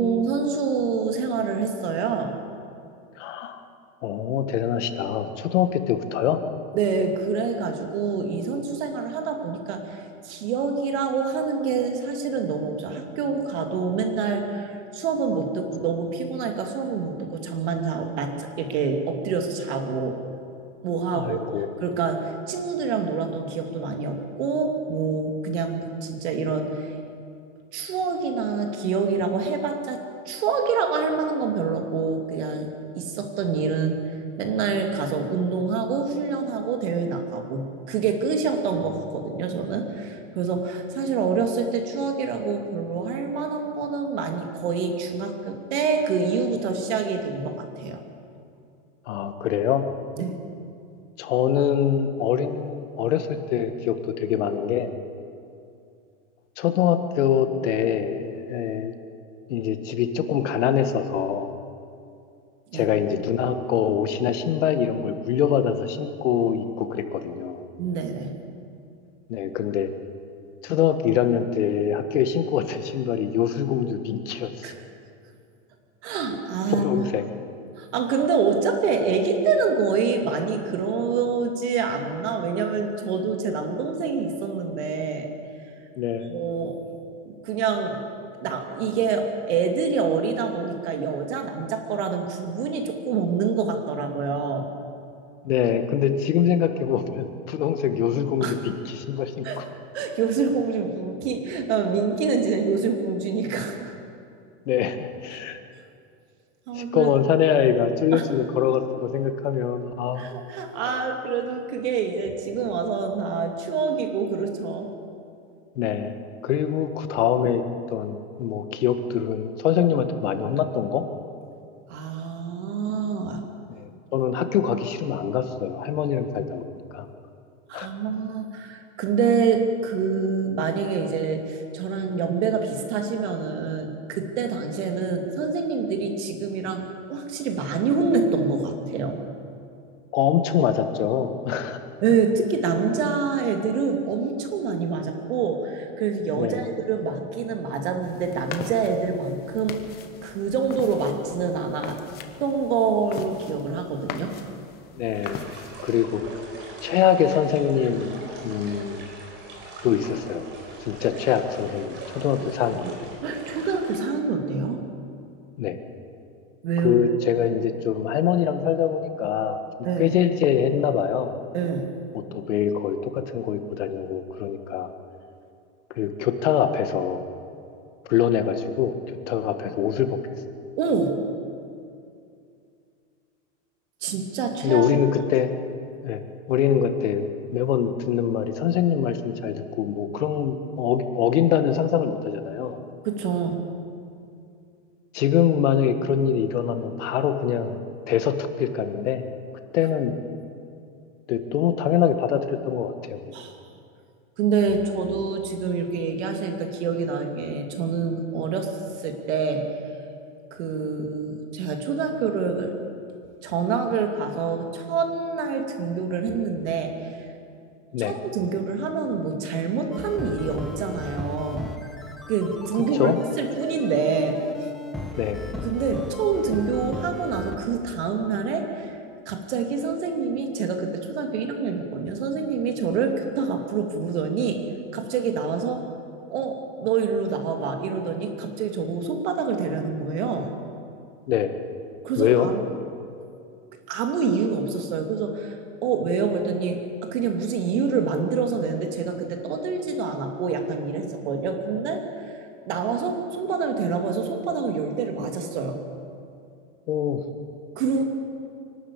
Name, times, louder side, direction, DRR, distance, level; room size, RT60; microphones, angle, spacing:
voice 1, 0.0-2.4 6.7-20.2 20.8-21.4 21.8-26.9 27.7-32.7 32.9-34.1 34.4-48.0 50.2-50.5 62.7-62.9 67.8-68.3 74.6-74.8 76.0-76.9 77.8-85.3 86.3-86.8 87.3-88.0 88.4-94.7 98.4-98.5 99.4-99.6 99.9-103.9 106.7-107.1 108.1-108.2 110.2-114.9 121.9-123.4 127.7-139.2 142.0-149.9 150.2-152.0 152.4-154.4 162.4-162.5 162.8-162.9 163.2-164.8 166.6-167.0 169.8-170.2 171.5-171.9 180.8-181.2 184.0-184.9 193.0-193.6 203.3-203.6 204.4-209.7 210.5-212.7 213.4-217.0 218.0-221.7 222.3-224.4 225.6-229.0 229.3-234.6 234.9-235.9 236.3-240.5 242.0-242.6 243.9-252.0 252.3-255.8 257.8-258.0, right 5 dB, 65° right, 4 dB, 2.8 m, -26 dB
voice 2, 3.2-3.6 4.0-6.4 21.1-21.7 49.1-49.9 51.2-54.9 56.6-58.9 59.5-61.5 62.7-67.6 69.3-69.9 70.6-74.7 76.7-77.2 86.0-86.3 95.4-98.6 98.8-99.6 104.6-105.6 106.7-110.2 110.8-111.0 115.7-116.1 116.4-117.6 117.9-121.0 123.8-126.6 126.9-127.1 127.7-127.9 140.1-141.8 146.3-146.6 154.9-155.4 155.8-156.2 156.8-159.0 159.8-160.4 160.8-162.9 165.6-165.8 166.8-169.6 170.0-171.3 172.1-174.9 175.9-177.2 178.1-180.2 184.6-185.5 186.0-186.2 186.5-192.8 195.1-197.8 198.1-199.2 199.7-200.1 201.3-203.2 217.9-218.2 223.0-223.2 225.2-225.4 241.3-241.5 242.2-242.5 256.9-257.2, left 9 dB, 75° left, 8 dB, 1.7 m, -24 dB
sound 1, 148.0-155.9, left 8 dB, 25° left, 1.1 m, -40 dB
sound 2, 155.1-164.0, right 2 dB, 30° right, 4.4 m, -42 dB
sound 3, 219.9-227.6, left 1 dB, ahead, 1.0 m, -36 dB
25.0 x 12.5 x 8.5 m, 2.4 s
supercardioid pair, 160°, 37 cm